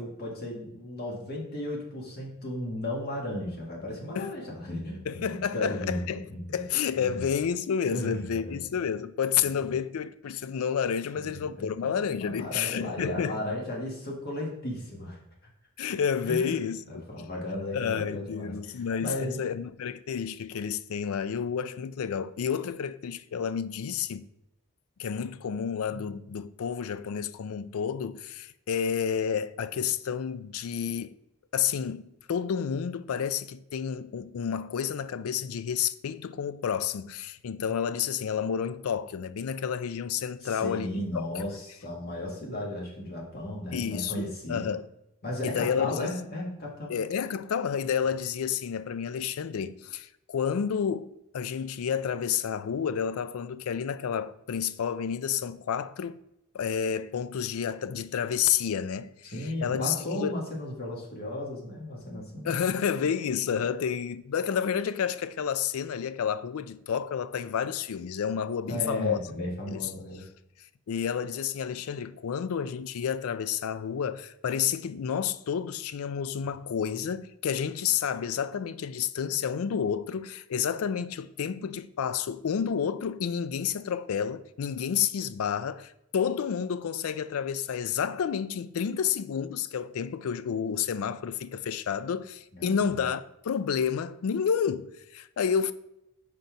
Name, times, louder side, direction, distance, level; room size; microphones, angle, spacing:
voice 1, 0.0-6.7 6.9-7.2 7.8-8.6 9.5-9.7 11.1-11.7 12.2-15.2 16.2-16.6 16.9-19.4 40.4-44.7 45.2-46.9 59.3-62.5 63.7-63.8 68.7-70.3 92.5-93.0, left 1 dB, 45° left, 1.4 m, -35 dB
voice 2, 5.1-13.4 15.8-16.8 17.7-24.3 25.0-31.1 31.5-41.4 43.7-44.9 45.4-46.1 46.9-56.2 56.5-60.3 62.4-69.2 69.7-69.9 70.9-95.7, left 7 dB, 80° left, 0.4 m, -30 dB
5.2 x 4.1 x 4.5 m
head